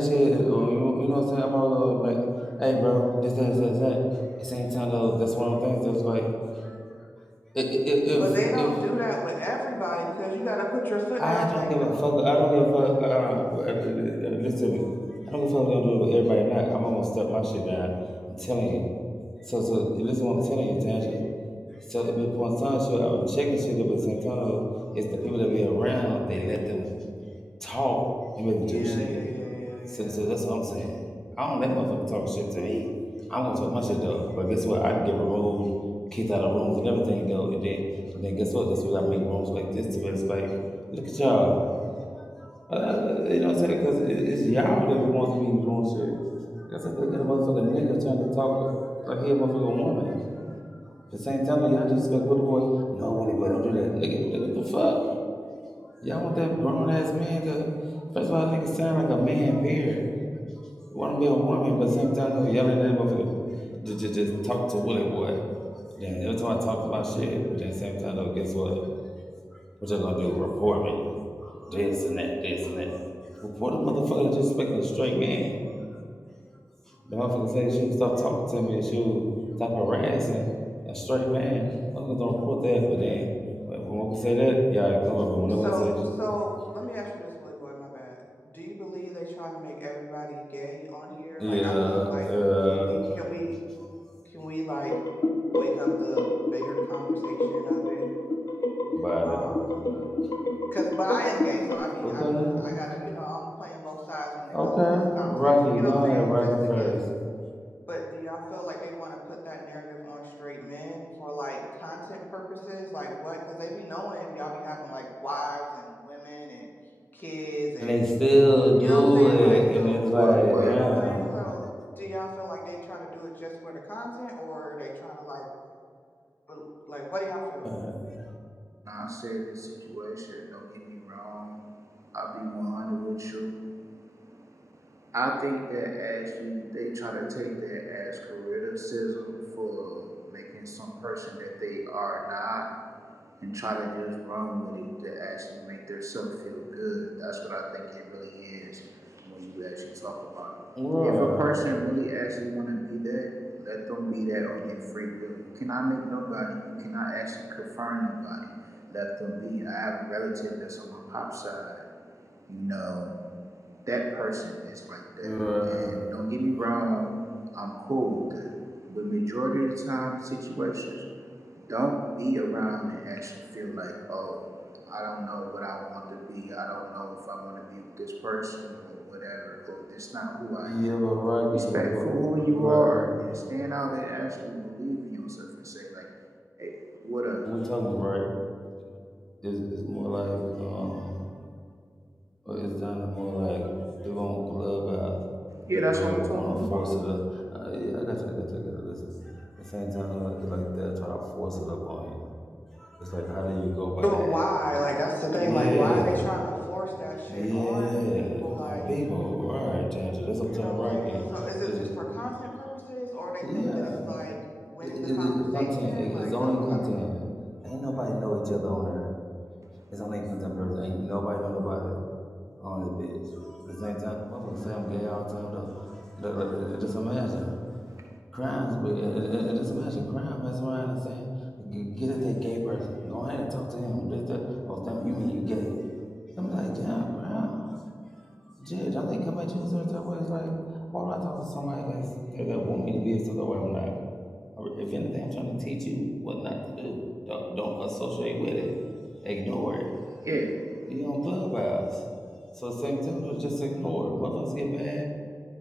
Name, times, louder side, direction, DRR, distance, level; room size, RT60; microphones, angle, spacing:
voice 1, 0.0-6.3 6.6-6.8 7.5-8.3 8.5-8.8 11.2-14.9 15.3-17.9 18.3-18.8 19.4-21.3 21.8-24.6 24.9-26.9 27.6-28.0 28.4-29.2 29.9-31.0 31.4-32.9 33.3-35.7 36.1-37.8 38.1-40.5 40.9-41.6 42.4-46.2 46.6-48.7 49.0-50.1 51.1-55.0 56.0-60.1 60.9-63.3 63.8-65.4 66.0-68.8 69.8-71.1 71.4-73.0 73.4-75.6 77.1-79.3 79.6-80.5 80.9-81.7 81.9-83.3 83.7-85.9 91.4-93.1 99.0-99.5 99.9-100.0 102.0-102.8 104.5-107.0 117.8-121.2 127.6-128.0 150.8-151.5 165.2-166.2 180.7-182.1 182.6-183.0 187.4-188.3 189.4-191.2 192.5-193.7 194.0-195.2 196.0-199.0 199.6-202.2 202.8-204.2 205.4-206.2 207.3-211.3 211.6-211.9 213.4-214.2 214.8-217.2 217.6-219.1 219.9-222.0 222.6-227.6 228.3-231.3 231.6-235.8 236.4-237.8 238.6-240.6 240.9-243.9 244.6-248.7 249.2-249.9 250.9-252.0 252.6-255.0, equal, 5° left, -1 dB, 2.0 m, -26 dB
voice 2, 8.2-13.2 28.7-30.3 85.5-88.2 88.4-92.3 92.7-93.5 94.3-94.9 95.4-98.0 99.2-99.8 100.7-106.5 106.7-107.0 107.9-116.7 117.1-118.1 118.8-120.1 120.6-121.6 122.0-125.5 126.5-127.8 204.0-208.9 210.5-214.4 214.7-217.1, equal, 30° left, -2 dB, 2.0 m, -33 dB
sound 1, 94.9-101.8, left 2 dB, 70° left, 0.9 m, -29 dB
voice 3, 120.1-120.8 128.8-131.8 132.1-163.2 163.7-165.4 165.6-181.0 181.5-186.1 186.6-186.7 187.0-187.4 195.6-196.9 219.9-220.0 228.0-228.2 250.2-250.9, right 1 dB, 55° right, 1 dB, 1.0 m, -32 dB
11.0 x 4.3 x 5.7 m, 2.1 s
wide cardioid pair, 45°, 6 cm